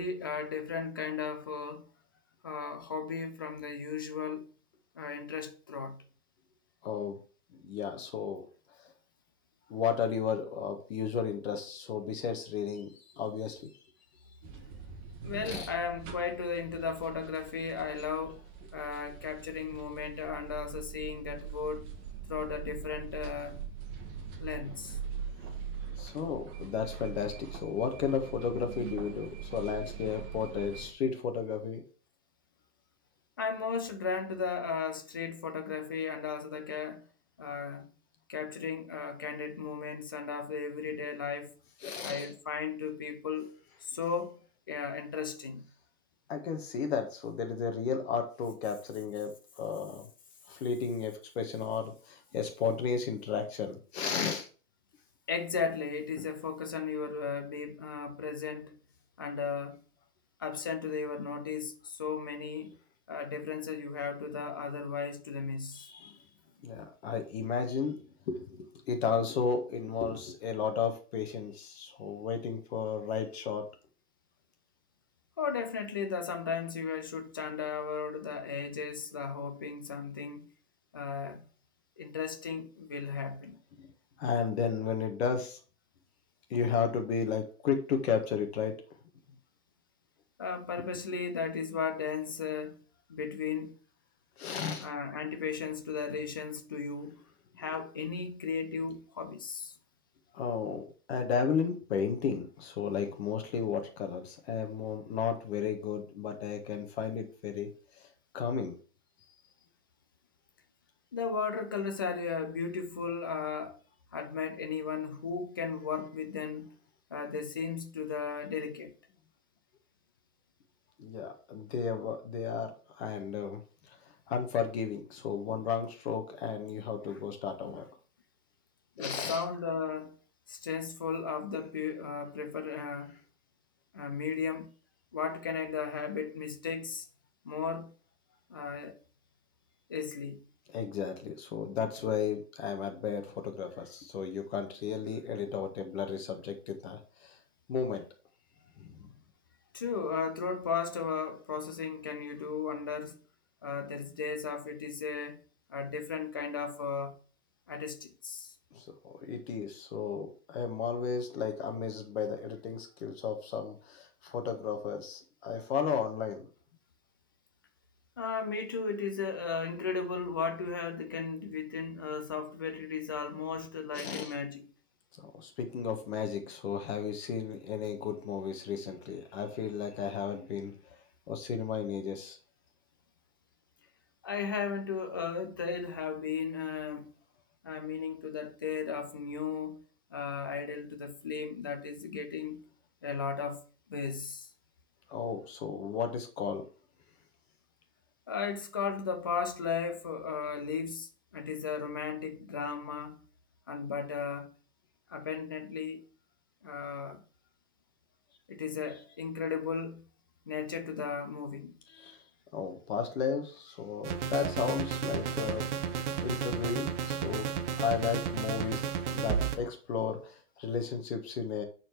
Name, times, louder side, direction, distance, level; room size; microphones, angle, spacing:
voice 1, 0.0-1.8 2.4-4.5 5.0-6.0 15.2-18.4 18.7-21.9 22.3-23.6 24.4-25.0 33.4-37.0 37.4-37.9 38.3-41.5 42.0-44.4 44.7-45.6 55.3-58.8 59.2-59.8 60.4-62.7 63.1-65.9 75.4-80.5 80.9-81.4 82.0-83.6 90.4-92.8 93.1-93.8 94.8-97.2 97.6-99.7 111.1-113.8 114.1-116.7 117.1-118.9 127.6-127.8 129.0-130.2 130.5-133.1 133.9-134.7 135.1-137.1 137.4-137.9 138.5-139.0 139.9-140.4 149.7-153.2 153.6-155.4 155.7-157.2 157.7-158.5 168.2-174.7 184.2-187.1 187.6-189.8 190.1-192.6 193.0-193.6 193.9-194.5 198.3-203.2 203.7-204.5 205.1-206.0 206.6-207.2 208.5-210.0 210.5-211.8, left 6 dB, 15° left, 0.4 m, -35 dB
voice 2, 6.8-7.2 7.6-8.5 9.7-13.7 15.4-15.7 26.0-31.8 41.8-42.3 46.3-50.1 50.5-54.5 65.8-66.2 66.6-68.0 68.3-73.7 84.2-85.6 86.5-88.8 94.4-94.9 100.3-107.7 107.9-108.1 108.3-108.7 121.0-123.6 123.8-124.0 124.3-127.9 129.0-129.4 140.7-147.4 147.7-148.0 148.8-149.1 158.7-166.4 173.9-174.3 175.2-180.7 181.3-182.4 195.1-196.6 211.9-212.2 212.5-215.7 216.2-217.5 217.8-218.9 219.1-221.6, left 6 dB, 45° left, 1.6 m, -34 dB
sound 1, 14.4-30.9, right 7 dB, 25° right, 1.6 m, -42 dB
sound 2, 214.0-219.6, right 7 dB, 50° right, 1.3 m, -33 dB
10.0 x 4.5 x 4.6 m
hypercardioid pair, 135°, 45 cm